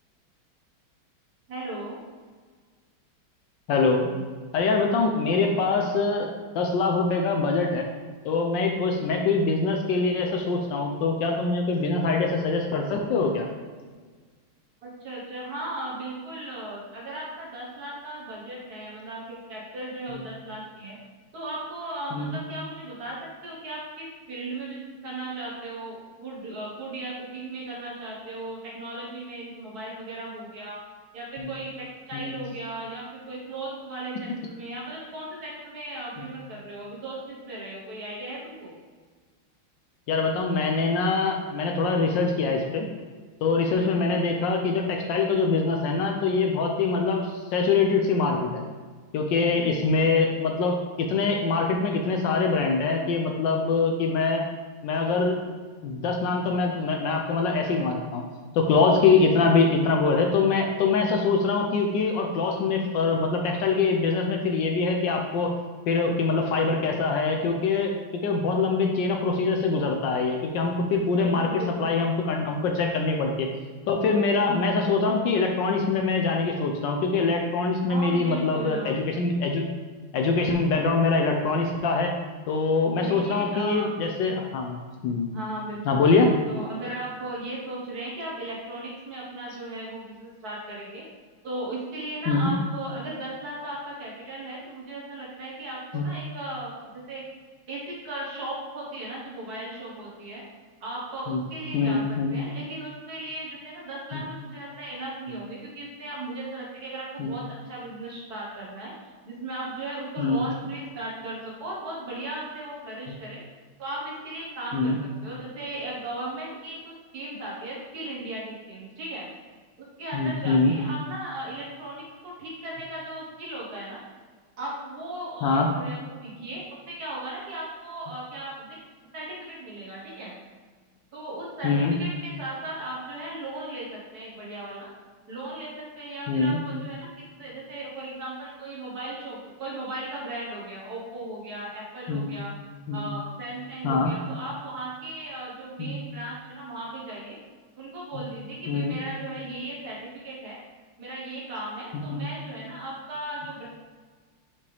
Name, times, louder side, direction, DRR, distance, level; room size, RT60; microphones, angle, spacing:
voice 1, 1.5-2.0 14.8-21.0 21.3-30.8 31.1-38.7 43.7-43.9 49.5-49.7 59.2-59.6 71.2-71.9 77.9-79.0 83.0-83.9 85.3-91.0 91.4-97.2 97.7-100.4 100.8-102.0 102.3-113.4 113.8-119.2 119.8-124.0 124.6-128.8 129.1-130.3 131.1-134.9 135.3-142.5 142.9-147.4 147.8-150.6 151.0-153.7, right 1 dB, 50° right, -4 dB, 1.6 m, -37 dB
voice 2, 3.7-4.2 4.5-6.3 6.5-7.8 8.2-13.5 20.1-20.2 22.1-22.4 31.4-31.5 32.1-32.3 36.2-36.3 40.1-42.9 43.4-48.6 49.1-54.4 54.8-55.4 55.8-58.2 58.5-65.5 65.9-67.9 68.2-73.5 73.9-79.6 80.1-82.1 82.5-85.3 85.8-86.3 92.3-92.5 95.9-96.0 101.3-101.4 101.7-102.3 104.1-104.2 107.2-107.3 110.2-110.4 113.1-113.2 114.7-115.0 120.1-120.7 125.4-125.7 131.6-131.9 136.3-136.6 142.1-142.3 142.9-143.1 143.8-144.1 145.8-145.9 148.1-148.2 148.7-149.0 151.9-152.2, left 4 dB, 70° left, 3 dB, 1.2 m, -24 dB
5.3 x 5.2 x 3.4 m, 1.5 s
omnidirectional pair, 2.2 m